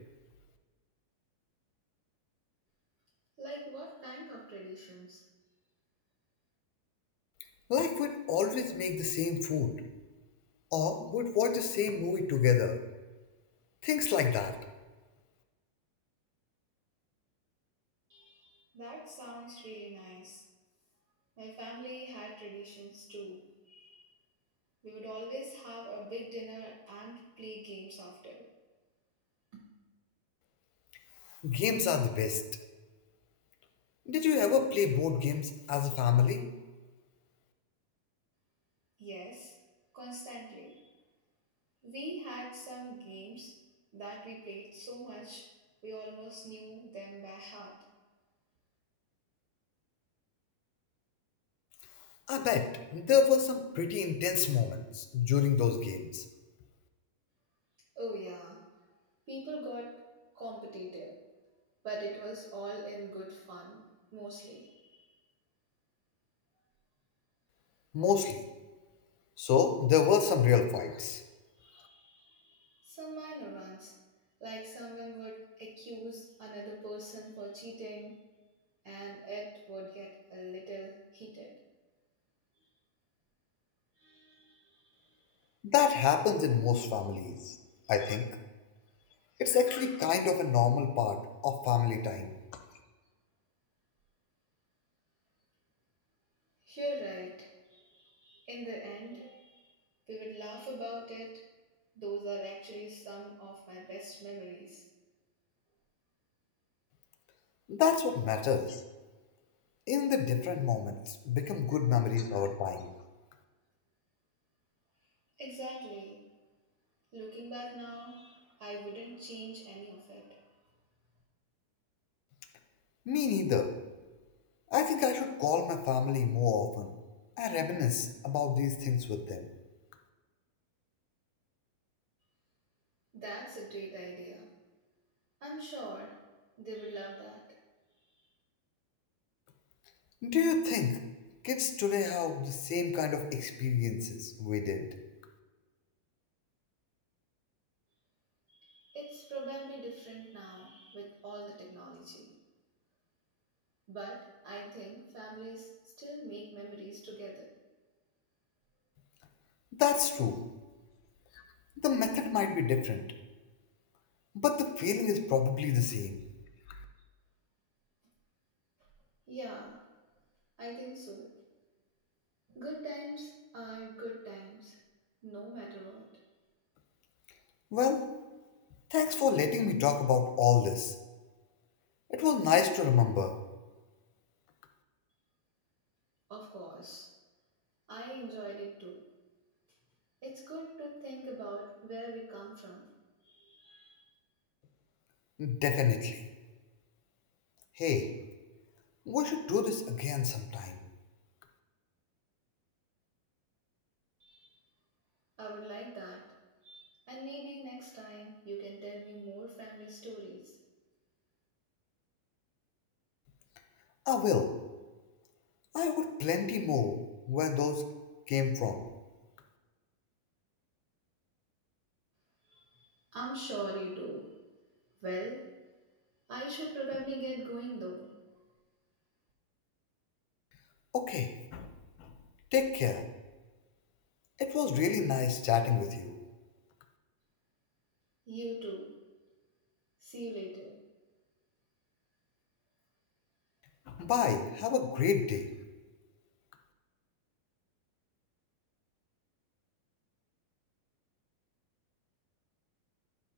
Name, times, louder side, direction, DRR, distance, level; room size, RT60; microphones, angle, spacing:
voice 1, 3.4-5.2 18.1-20.4 21.4-24.1 24.8-28.4 29.5-29.6 39.0-39.6 39.9-40.9 41.8-43.5 43.9-45.5 45.8-47.8 57.9-58.6 59.3-59.9 60.3-61.2 61.8-63.8 64.1-65.1 71.6-73.9 74.4-78.2 78.8-81.5 82.5-82.7 83.9-85.4 96.6-99.7 100.1-101.4 101.9-104.8 115.4-116.2 117.1-120.7 133.1-134.4 135.4-136.1 136.6-137.4 138.1-138.2 148.5-152.3 153.9-155.7 156.0-157.5 169.3-169.8 170.6-171.4 172.5-174.8 175.2-176.1 186.3-187.1 187.9-189.0 190.2-192.9 193.2-194.1 204.2-204.6 205.4-206.2 206.6-210.6 222.4-222.8 223.1-224.3 225.0-225.5 226.3-228.4 238.3-238.9 240.0-240.8, right 1 dB, 70° right, -3 dB, 1.3 m, -43 dB
voice 2, 7.7-9.8 10.7-12.8 13.8-14.6 31.4-32.4 34.1-36.4 52.3-56.3 67.9-68.4 69.4-71.2 85.6-87.6 87.9-88.3 89.4-92.3 107.7-108.8 109.9-112.9 123.1-123.7 124.7-126.9 127.4-129.5 140.2-141.0 141.4-144.9 159.7-160.4 161.3-161.4 161.8-163.0 164.4-166.2 177.7-178.1 178.9-181.0 182.1-183.3 195.4-196.2 197.8-198.1 199.1-200.8 214.1-214.5 215.7-217.0 217.3-217.8 218.3-218.8 230.9-231.7 232.0-232.1 232.5-233.0 234.4-236.1 243.9-245.5, left 8 dB, 85° left, 7 dB, 2.5 m, -29 dB
11.0 x 5.5 x 4.3 m, 1.3 s
omnidirectional pair, 4.3 m